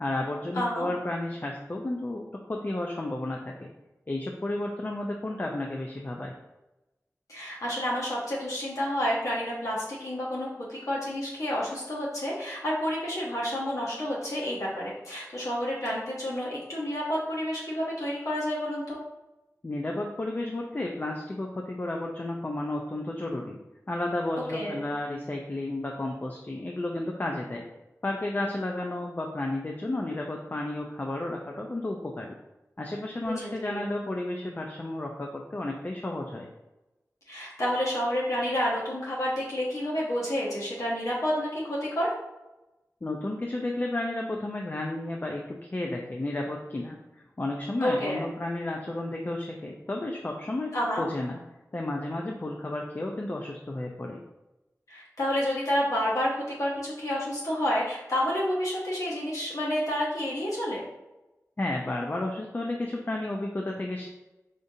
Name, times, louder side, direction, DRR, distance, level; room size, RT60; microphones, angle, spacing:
voice 1, 0.0-2.2 2.5-3.7 4.1-6.3 19.6-23.6 23.9-27.6 28.0-32.3 32.8-36.5 43.0-51.4 51.7-54.2 61.6-64.1, left 2 dB, 35° left, 0 dB, 0.4 m, -32 dB
voice 2, 0.5-0.9 7.3-19.0 24.5-24.9 33.2-33.9 37.3-42.1 47.8-48.2 50.7-51.0 54.9-60.9, equal, 70° left, -5 dB, 0.9 m, -29 dB
5.0 x 2.5 x 2.7 m, 0.99 s
wide cardioid pair, 60°, 6 cm